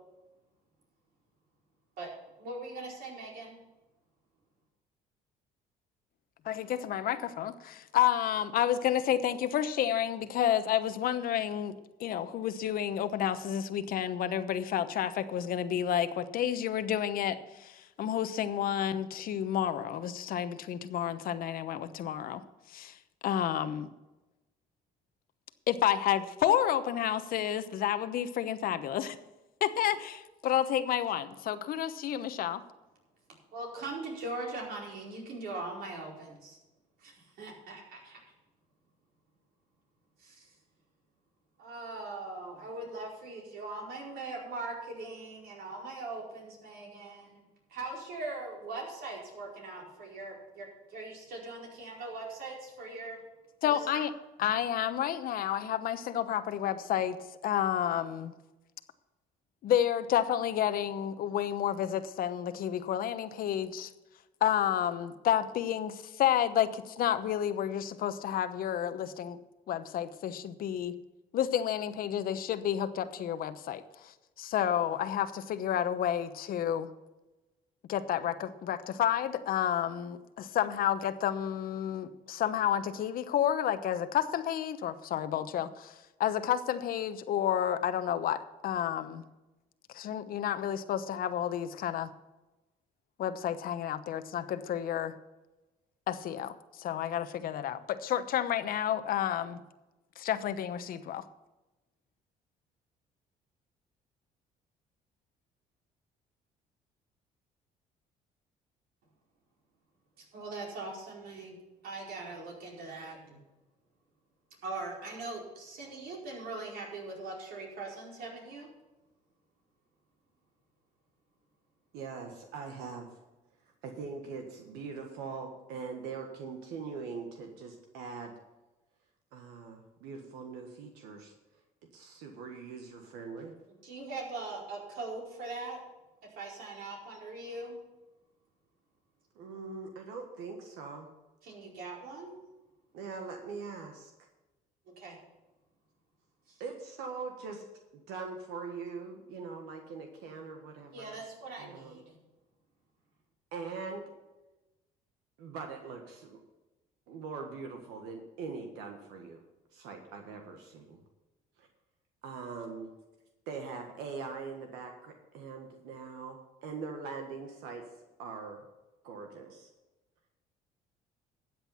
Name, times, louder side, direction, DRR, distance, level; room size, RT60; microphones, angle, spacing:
voice 1, 2.4-3.6 33.5-36.6 37.0-38.2 40.2-40.5 41.6-53.2 53.6-54.0 110.2-111.6 111.8-113.4 114.6-118.7 133.8-135.8 136.2-137.8 141.4-142.4 145.0-145.2 146.5-146.6 150.9-152.0, right 2 dB, 70° right, -2 dB, 4.7 m, -41 dB
voice 2, 6.4-11.7 12.0-22.4 22.7-23.0 23.2-23.9 25.7-29.2 29.6-32.6 53.6-54.1 54.4-57.2 57.4-58.3 59.6-63.9 64.4-69.4 69.7-71.0 71.3-76.9 77.9-89.2 89.9-92.1 93.2-95.1 96.1-99.6 100.2-101.2, left 10 dB, 65° left, 12 dB, 1.0 m, -30 dB
voice 3, 121.9-123.2 123.8-128.4 129.3-131.3 131.8-133.5 139.3-141.1 142.9-144.1 146.6-147.6 147.9-151.2 151.6-152.0 153.5-154.1 155.4-156.4 157.1-159.4 159.7-161.0 161.6-161.7 162.2-162.9 163.5-167.8 168.2-168.6 169.0-169.7, right 5 dB, 90° right, 3 dB, 1.5 m, -42 dB
13.0 x 8.0 x 5.7 m, 1.1 s
supercardioid pair, 85°, 16 cm